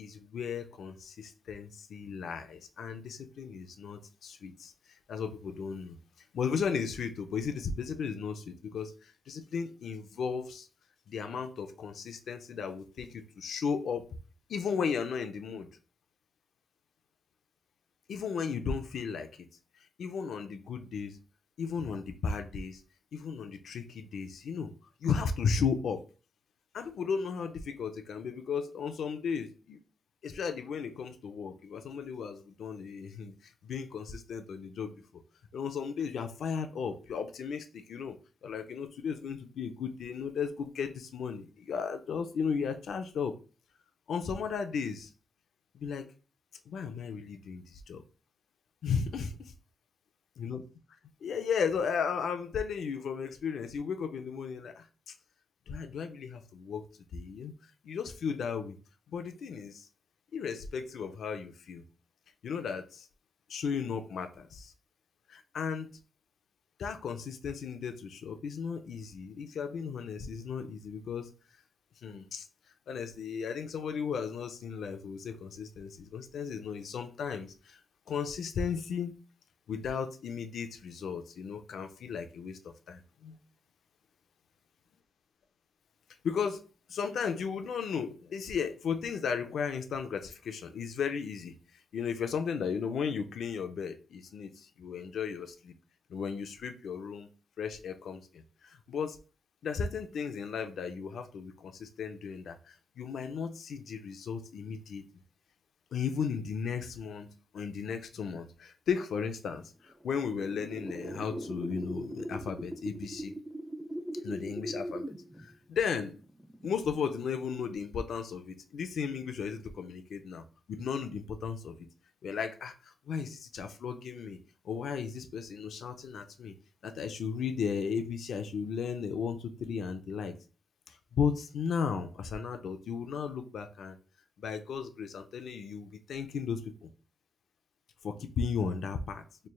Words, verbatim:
is where consis ten cy lies, and discipline is not sweet. That's what people don't know. Motivation is sweet o, but you see dis discipline is not sweet because discipline involves the amount of consis ten cy that will take you to show up even when you are not in the mood, even when you don't feel like it, even on the good days, even on the bad days, even on the tricky days, you know, you have to show up. And people don't know how difficult it can be because on some days, you, especially when it comes to work, if you are somebody who has done a being consistent on the job before, and on some days you are fired up, you are optimistic, you know, you're like, you know, today is going to be a good day, you know, let's go get this money. You are just, you know, you are charged up. On some other days, be like, why am I really doing this job? You know? Yeah, yeah. So I, I- I'm telling you from experience, you wake up in the morning like, "Ah, do I do I really have to work today?" You know, you just feel that way. But the thing is, irrespective of how you feel, you know that showing up matters. And that consistency needed to show up is not easy. If you are being honest, it's not easy because hmm, honestly, I think somebody who has not seen life will say consistency. Consistency is not easy. Sometimes consistency without immediate results, you know, can feel like a waste of time. Because sometimes you would not know. You see, eh, for things that require instant gratification, it's very easy. You know, if you're something that, you know, when you clean your bed, it's neat, you enjoy your sleep. When you sweep your room, fresh air comes in. But there are certain things in life that you have to be consistent doing that you might not see the results immediately, or even in the next month or in the next two months. Take for instance, when we were learning um how to, you know, alphabet A B C, you know, the English alphabet. Then most of us did not even know the importance of it. This same English we are using to communicate now, we did not know the importance of it. We are like, ah, why is this teacher flogging me? Or why is this person, you know, shouting at me that I should read the A B C, I should learn the one, two, three and the likes. But now, as an adult, you will now look back and by God's grace, I'm telling you, you will be thanking those people for keeping you on that path.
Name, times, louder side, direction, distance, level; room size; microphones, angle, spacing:
voice 1, 0.0-4.7 5.1-6.0 6.3-10.7 11.1-14.1 14.5-15.7 18.1-19.5 20.0-21.2 21.6-22.8 23.1-24.7 25.0-26.0 26.7-29.8 30.2-33.4 33.6-35.0 35.5-38.2 38.4-43.4 44.1-45.1 45.7-46.1 46.7-48.0 48.8-49.5 50.4-50.6 51.2-55.1 55.7-56.9 57.1-57.5 57.8-58.8 59.1-59.9 60.3-61.8 62.4-63.1 63.5-64.7 65.3-65.9 66.8-71.3 72.0-72.5 72.9-77.8 78.1-79.1 79.7-83.4 86.2-86.6 86.9-91.5 91.9-95.7 96.1-97.3 97.6-99.2 99.6-105.1 105.9-113.4 114.2-115.1 115.4-116.2 116.6-121.8 122.2-124.4 124.6-126.5 126.8-130.3 130.9-134.0 134.4-136.9 138.0-139.2, left 6 dB, 80° left, 0.4 m, -35 dB
sound 1, 109.3-109.4 109.9-115.5 115.9-117.2 117.7-117.8, right 1 dB, 15° right, 0.9 m, -40 dB
4.2 x 3.2 x 2.2 m
cardioid pair, 85°, 0 cm